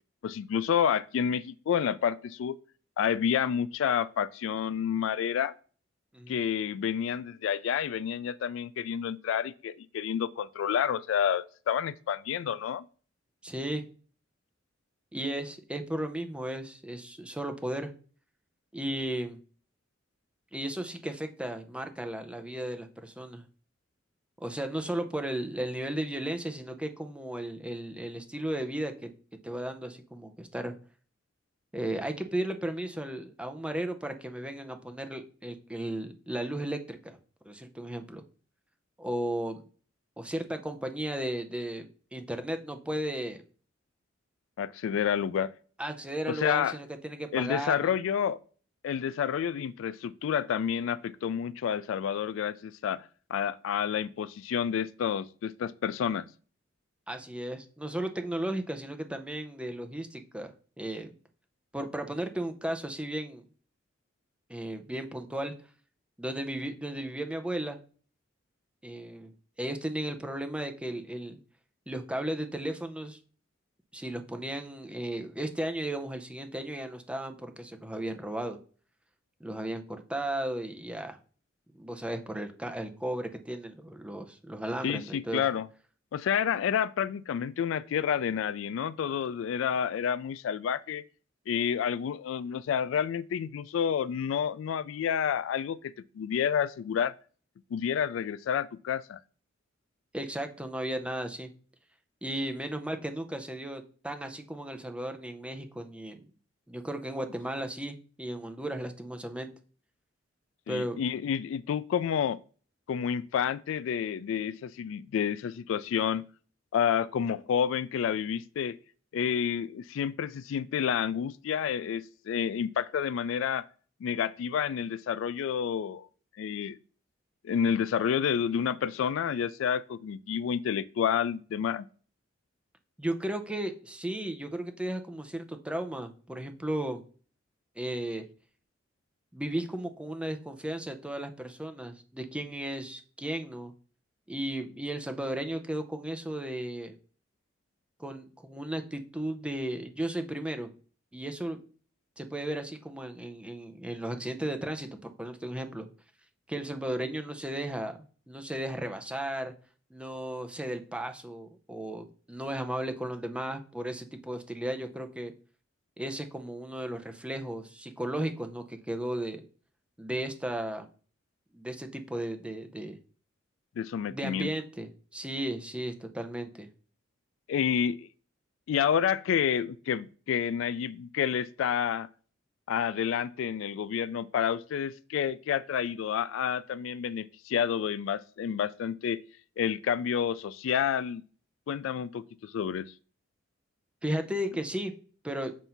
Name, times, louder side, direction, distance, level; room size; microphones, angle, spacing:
voice 1, 0.2-2.6 3.0-5.5 6.3-12.9 44.6-45.5 46.3-46.8 47.3-48.4 48.8-53.0 53.3-56.3 84.8-85.7 86.1-91.0 91.5-97.1 97.7-99.2 110.7-112.4 112.9-116.2 116.7-118.8 119.1-123.7 124.0-126.1 126.4-126.8 127.4-131.9 173.8-174.5 177.5-178.1 178.7-182.1 182.7-189.2 189.6-191.2 191.7-192.9, left 8 dB, 85° left, 0.3 m, -29 dB
voice 2, 13.4-13.8 15.1-17.9 18.7-19.4 20.5-23.4 24.4-29.1 29.4-30.7 31.7-37.2 37.4-38.2 39.0-39.6 40.2-43.4 45.8-47.9 57.1-61.1 61.7-63.4 64.5-65.5 66.2-67.8 68.8-69.3 69.6-71.4 71.9-73.2 73.9-78.6 79.4-81.2 81.8-85.4 100.1-101.5 102.2-106.3 106.7-109.5 110.7-111.0 133.0-137.0 137.8-138.2 139.3-143.7 144.3-146.9 148.0-150.7 151.1-151.6 152.2-155.9 156.5-158.0 158.3-159.5 159.9-165.3 166.0-169.4 170.0-170.9 171.5-173.0 174.1-176.7 194.0-194.9 195.2-195.5, right 1 dB, 5° right, 0.6 m, -35 dB
7.4 x 2.7 x 5.6 m
head